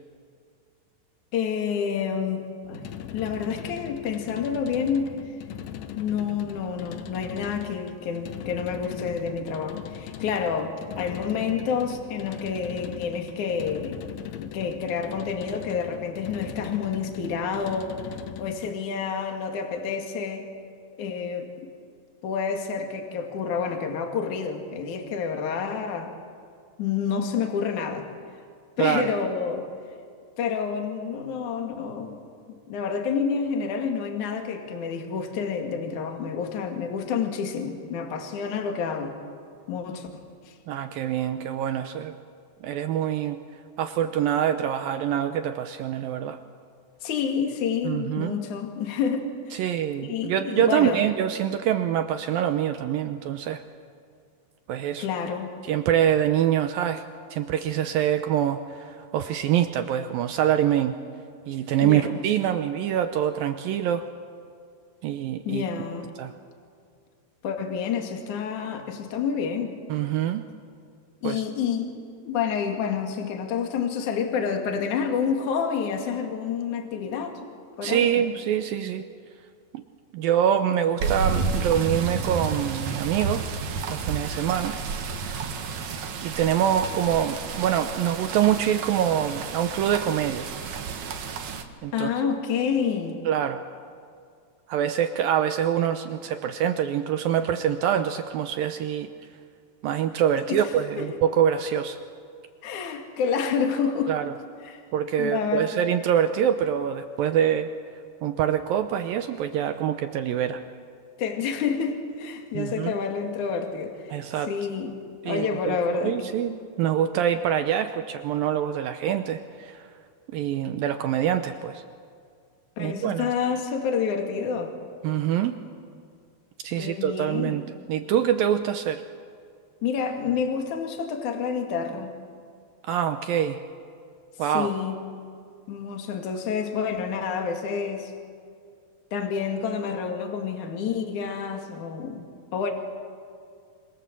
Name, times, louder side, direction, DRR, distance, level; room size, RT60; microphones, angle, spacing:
voice 1, 1.3-2.8 3.1-5.1 5.9-14.0 14.4-18.0 18.4-20.5 21.0-21.5 22.2-26.1 26.8-28.1 28.8-29.7 30.4-32.2 32.5-39.1 39.7-40.5 47.0-49.6 50.0-51.0 55.0-55.5 61.8-62.2 65.4-66.1 67.4-69.8 71.2-77.4 77.8-78.3 91.9-93.2 100.5-100.7 101.0-101.1 102.6-104.1 104.6-104.8 105.2-105.7 111.2-114.1 114.5-116.2 122.8-124.7 126.8-127.6 129.8-132.1 134.5-134.9 135.7-138.1 139.1-142.3 142.5-142.7, left 6 dB, 50° left, 4 dB, 3.2 m, -28 dB
sound 1, 2.6-18.8, left 11 dB, 70° left, 2.2 m, -39 dB
voice 2, 28.8-29.1 40.7-42.2 42.6-43.4 43.8-46.4 47.8-48.4 49.5-53.6 54.7-55.1 55.7-57.0 57.3-61.0 61.5-64.0 65.0-65.7 66.2-66.3 69.9-70.5 71.2-71.4 77.8-79.0 79.7-79.8 80.1-83.5 83.9-84.8 86.2-90.5 91.8-92.1 93.3-93.6 94.7-99.1 99.8-102.0 104.1-104.3 104.9-107.7 108.2-110.6 112.5-112.9 114.1-114.5 115.3-119.9 120.3-121.8 122.8-123.3 125.0-125.6 126.6-129.0 132.8-133.6 134.4-134.7, right 10 dB, 80° right, 8 dB, 2.1 m, -25 dB
Rain and Thunder, 81.0-91.6, right 5 dB, 60° right, 2.2 m, -31 dB
27.5 x 26.0 x 7.5 m, 2.2 s
omnidirectional pair, 5.1 m